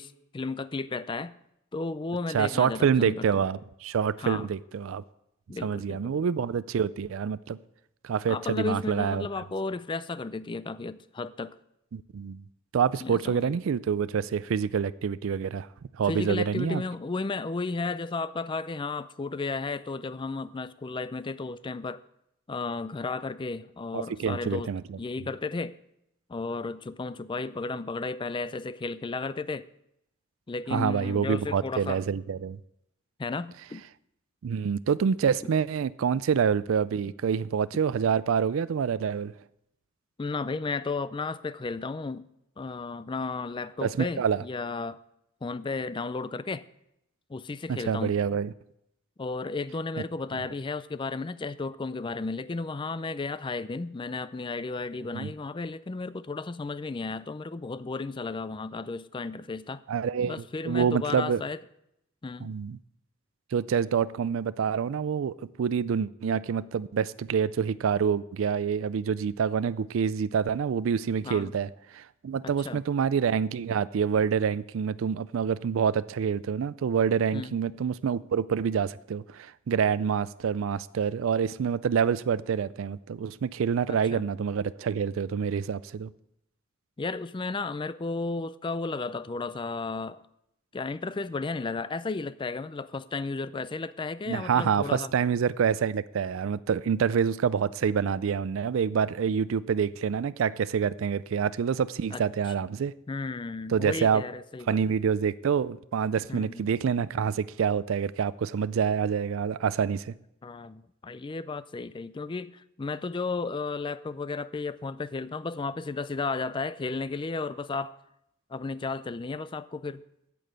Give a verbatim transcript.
Film का clip रहता है, तो वो मैं अच्छा, देखना शॉर्ट ज़्यादा फिल्म पसंद देखते हो करता हूँ। आप? शॉर्ट फिल्म हाँ देखते हो आप? समझ बिल्कुल। गया मैं, वो भी बहुत अच्छी होती है यार, मतलब काफी हाँ अच्छा मतलब दिमाग इसमें लगाया मतलब होता है आपको उसमें। रिफ्रेश सा कर देती है काफ़ी हद तक। हम्म। तो आप स्पोर्ट्स ऐसा वगैरह नहीं खेलते हो कुछ वैसे, फिजिकल एक्टिविटी वगैरह, हॉबीज फिजिकल वगैरह नहीं है एक्टिविटी में आपकी? वही मैं वही है जैसा आपका था कि हाँ अब छूट गया है, तो जब हम अपना स्कूल लाइफ में थे तो उस टाइम पर अ, घर आ करके और काफी खेल सारे चुके थे दोस्त मतलब। यही करते थे। और छुपम छुपाई पकड़म पकड़ाई पहले ऐसे ऐसे खेल खेला करते थे। हाँ हाँ भाई, लेकिन वो भी जब से बहुत थोड़ा सा, खेला है, सही कह रहे हो। है ना। हम्म, तो तुम चेस में कौन से लेवल पे हो अभी? कहीं पहुंचे हो? हजार पार हो गया तुम्हारा लेवल? ना भाई मैं तो अपना उस पे खेलता हूँ, अ, अपना लैपटॉप दस पे मिनट वाला? या फ़ोन पे डाउनलोड करके उसी से अच्छा खेलता हूँ। बढ़िया भाई। और एक दो ने मेरे को बताया अच्छा। भी है उसके बारे में ना, चेस डॉट कॉम के बारे में, लेकिन वहाँ मैं गया था एक दिन, मैंने अपनी आईडी वाईडी बनाई हम्म। वहाँ पे, लेकिन मेरे को थोड़ा सा समझ में नहीं आया, तो मेरे को बहुत बोरिंग सा लगा वहाँ का जो इसका इंटरफेस था। अरे बस फिर मैं वो दोबारा मतलब, शायद। हम्म। हम्म, जो चेस डॉट कॉम में बता रहा हूँ ना, वो पूरी दुनिया के मतलब बेस्ट प्लेयर, जो हिकारू हो गया, ये अभी जो जीता कौन है, गुकेश जीता था ना, वो भी उसी में खेलता हाँ। है। मतलब अच्छा। उसमें तुम्हारी रैंकिंग आती है, वर्ल्ड रैंकिंग में तुम अपना, अगर तुम बहुत अच्छा खेलते हो ना, तो वर्ल्ड हम्म। रैंकिंग में तुम उसमें ऊपर ऊपर भी जा सकते हो। ग्रैंड मास्टर, मास्टर, और इसमें मतलब लेवल्स बढ़ते रहते हैं, मतलब उसमें खेलना ट्राई अच्छा करना तुम, अगर अच्छा खेलते हो तो, मेरे हिसाब से तो। यार उसमें ना मेरे को उसका वो लगा था थोड़ा सा, क्या इंटरफेस बढ़िया नहीं लगा, ऐसा ही लगता है क्या, मतलब फर्स्ट टाइम यूजर को ऐसा ही लगता है क्या, या हाँ मतलब हाँ, थोड़ा सा। फर्स्ट टाइम यूजर को ऐसा ही लगता है यार, मतलब इंटरफेस उसका बहुत सही बना दिया है उनने। अब एक बार यूट्यूब पे देख लेना ना क्या कैसे करते हैं करके, आजकल तो सब सीख जाते हैं अच्छा। आराम से। तो हम्म जैसे वही कह रहे, आप सही फनी बात है। वीडियोस देखते हो, पाँच दस मिनट की हम्म। देख लेना कहाँ से क्या होता है करके, आपको समझ जाए आ जाएगा आ- आसानी से। हाँ ये बात सही कही, क्योंकि मैं तो जो लैपटॉप वगैरह पे या फोन पे खेलता हूँ, बस वहाँ पे सीधा सीधा आ जाता है खेलने के लिए, और बस आप अपनी चाल चलनी है बस आपको फिर।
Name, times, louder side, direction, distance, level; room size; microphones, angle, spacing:
voice 1, 0.0-1.4 1.7-3.3 4.2-4.5 5.5-6.2 8.3-11.6 13.0-13.6 16.0-22.0 22.5-24.7 25.0-25.7 26.3-29.7 30.5-32.0 33.2-33.8 40.2-42.3 42.6-45.0 45.4-46.7 47.3-48.2 49.2-59.8 60.2-61.6 62.2-62.5 71.2-71.5 72.4-72.8 77.3-77.6 83.9-84.3 87.0-90.2 90.7-95.1 102.1-102.2 103.1-104.8 106.3-106.6 110.4-118.0 118.5-120.0, left 3 dB, 25° left, 0.4 m, -34 dB
voice 2, 2.3-5.0 5.6-7.6 8.0-9.3 11.9-12.4 12.7-15.7 16.0-16.8 23.9-25.0 30.7-32.6 34.4-39.3 43.8-44.4 47.7-48.5 50.3-50.4 55.1-55.3 59.9-61.4 62.4-62.8 63.5-86.1 94.3-102.9 103.7-104.2 104.7-110.1, right 7 dB, 70° right, 0.4 m, -27 dB
8.9 x 8.5 x 7.9 m
head